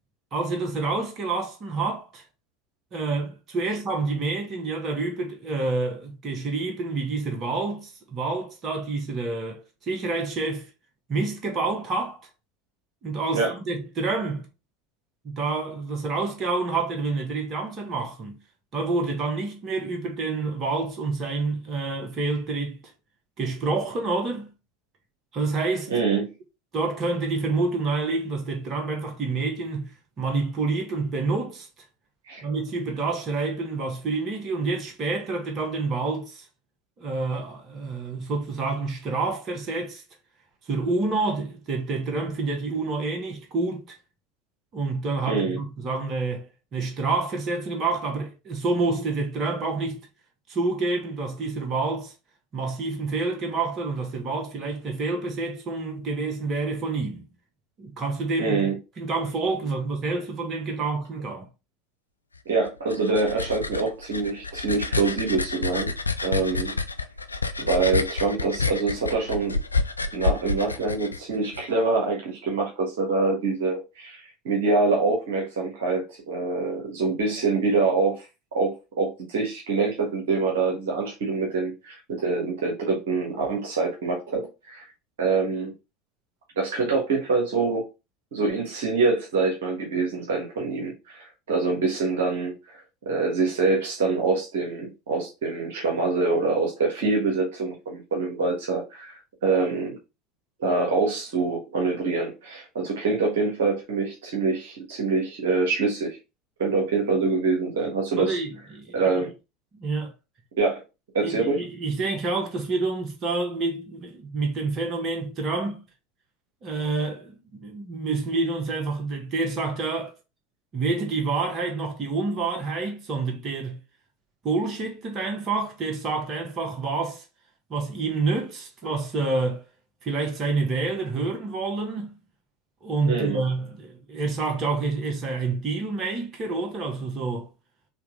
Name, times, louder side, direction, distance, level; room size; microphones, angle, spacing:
voice 1, 0.3-2.2 2.9-10.7 11.1-12.2 13.0-14.5 15.2-18.3 18.7-22.8 23.4-24.5 25.3-25.9 26.7-31.7 32.4-36.4 37.0-40.0 40.7-43.8 44.7-46.4 46.7-50.1 50.5-52.1 52.5-57.2 57.8-58.7 59.0-61.5 108.2-109.2 109.7-110.1 111.2-115.8 116.6-120.1 120.7-123.8 124.4-127.2 127.7-129.6 130.0-132.2 132.8-137.5, right 3 dB, 35° right, 1.6 m, -28 dB
voice 2, 25.9-26.3 32.3-32.4 45.3-45.6 58.4-58.7 62.4-65.9 66.2-66.7 67.6-69.6 70.1-78.3 78.5-84.8 85.2-85.7 86.5-87.8 88.3-92.8 93.0-99.1 99.4-100.0 100.6-106.2 106.6-108.4 108.9-109.3 110.6-110.8 111.1-111.6 133.1-133.4, right 3 dB, 70° right, 1.3 m, -25 dB
sound 1, 62.7-71.6, left 4 dB, 85° left, 0.3 m, -29 dB
4.5 x 3.2 x 3.7 m
figure-of-eight pair, 75°, 0 cm